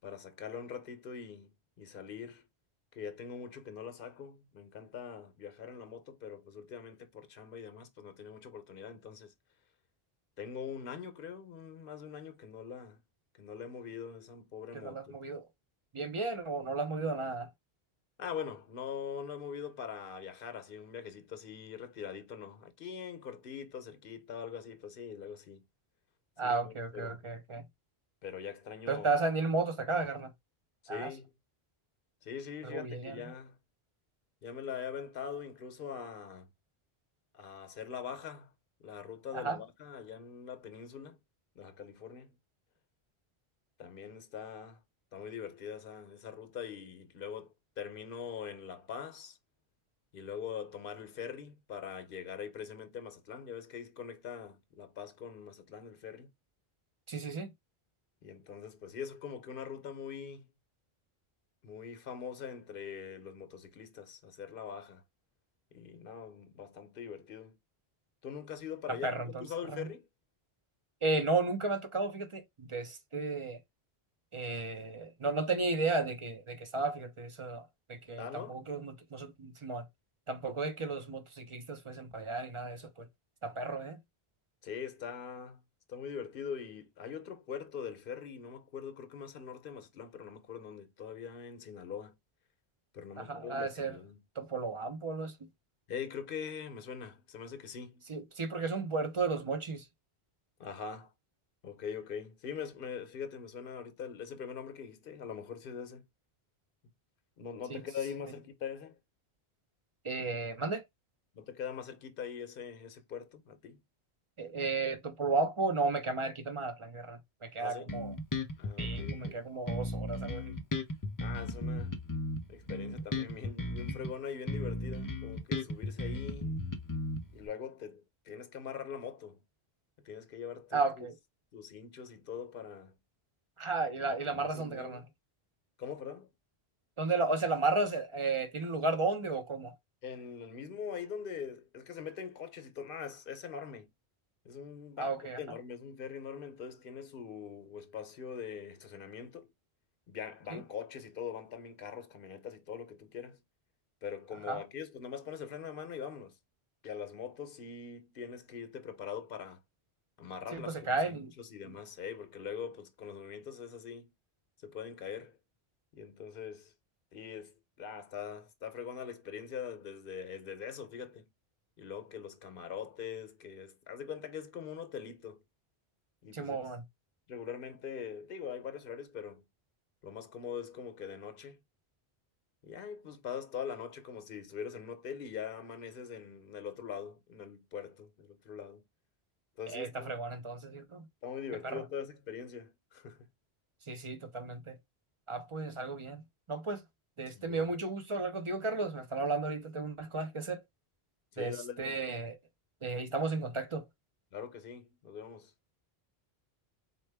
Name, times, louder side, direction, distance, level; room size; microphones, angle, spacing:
voice 1, 0.0-2.4 2.9-9.3 10.4-13.0 13.4-15.2 18.2-25.6 26.4-27.2 28.2-29.1 30.8-31.3 32.2-33.6 34.4-36.5 37.3-38.5 38.8-41.2 41.6-42.3 43.8-44.8 45.1-49.4 50.1-56.3 58.2-60.5 61.6-65.0 65.7-67.6 68.2-70.1 78.2-78.6 84.6-85.6 85.9-92.1 92.9-94.2 95.9-98.0 100.6-101.1 101.6-106.0 107.4-108.9 111.3-113.8 117.6-117.9 118.6-119.4 121.2-122.0 122.5-126.6 127.3-129.4 130.0-131.1 131.5-132.9 134.2-135.1 135.8-136.3 140.0-143.9 144.4-149.5 150.1-153.4 154.0-156.4 156.8-159.6 160.2-164.1 164.6-165.4 165.9-166.7 167.1-171.3 171.8-175.4 176.2-176.7 177.3-179.5 180.0-181.6 182.6-188.8 189.6-190.2 191.2-193.2 197.3-197.7 201.3-202.0 204.3-205.5, left 7 dB, 60° left, 0.9 m, -43 dB
voice 2, 14.7-15.5 15.9-17.5 26.4-27.6 28.9-30.3 30.9-31.1 32.6-33.2 39.3-39.6 57.1-57.5 69.0-69.9 71.0-73.6 74.3-79.9 80.3-83.1 83.4-84.0 93.2-94.0 94.4-95.3 98.1-99.8 107.7-107.8 110.0-110.8 114.4-118.1 118.8-120.5 130.7-131.1 133.6-135.0 137.0-139.7 145.0-145.4 150.5-150.6 154.5-154.6 160.5-161.3 161.7-161.8 176.3-176.8 189.7-191.1 191.6-191.8 193.9-194.7 195.3-196.2 196.5-196.8 197.2-200.6 201.4-202.4 202.8-203.8, right 3 dB, 35° right, 0.5 m, -34 dB
Bass guitar, 117.9-119.3 119.7-124.1 124.5-127.5, left 1 dB, 35° left, 0.3 m, -36 dB
4.2 x 2.3 x 3.2 m
omnidirectional pair, 1.1 m